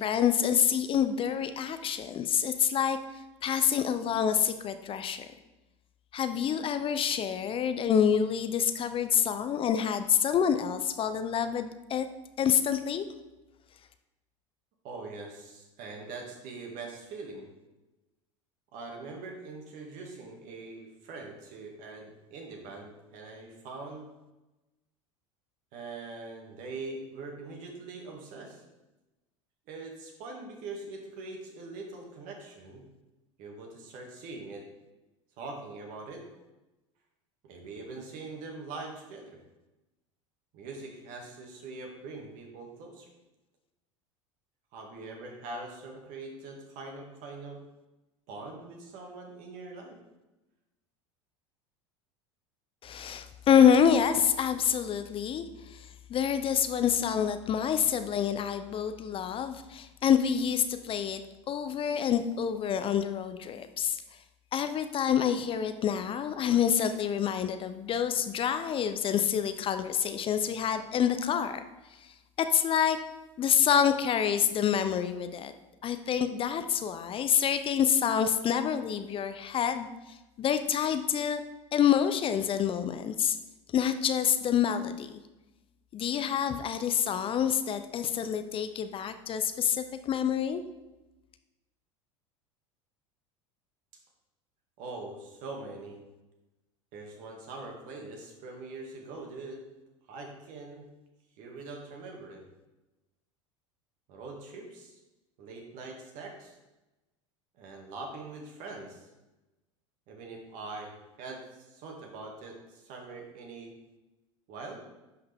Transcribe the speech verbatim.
friends and seeing their reactions. It's like passing along a secret treasure. Have you ever shared a newly discovered song and had someone else fall in love with it instantly? Oh, yes, and that's the best feeling. I remember introducing a friend to an indie band, and I found and they were immediately obsessed. It's fun because it creates a little connection. You're able to start seeing it, talking about it, maybe even seeing them live together. Music has this way of bringing people closer. Have you ever had a song create that kind of kind of bond with someone in your life? Mm-hmm, yes, absolutely. There's this one song that my sibling and I both love, and we used to play it over and over on the road trips. Every time I hear it now, I'm instantly reminded of those drives and silly conversations we had in the car. It's like the song carries the memory with it. I think that's why certain songs never leave your head. They're tied to emotions and moments, not just the melody. Do you have any songs that instantly take you back to a specific memory? Oh, so many. There's one summer playlist from years ago that I can hear without remembering. Road trips, late night snacks, and laughing with friends. Even if I had thought about that summer in a while,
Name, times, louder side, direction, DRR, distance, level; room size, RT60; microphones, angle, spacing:
voice 1, 0.0-3.0 3.4-5.3 6.1-12.1 12.4-13.1 52.8-61.2 61.5-64.0 64.5-71.6 72.4-73.0 73.4-75.5 75.8-79.9 80.4-81.4 81.7-83.4 83.7-85.2 85.9-90.6, left 8 dB, 35° left, 10 dB, 0.6 m, -27 dB
voice 2, 14.8-17.5 18.7-24.1 25.7-28.6 29.7-32.8 33.4-34.6 35.4-36.3 37.5-39.4 40.5-43.1 44.7-47.6 48.3-50.0 94.8-96.0 96.9-99.6 100.1-100.9 101.4-102.4 104.1-105.0 105.4-106.6 107.5-109.1 110.1-110.9 111.2-113.7 114.5-114.8, right 3 dB, 55° right, 1 dB, 2.2 m, -43 dB
11.0 x 5.7 x 3.5 m, 1.1 s
hypercardioid pair, 80°, 16 cm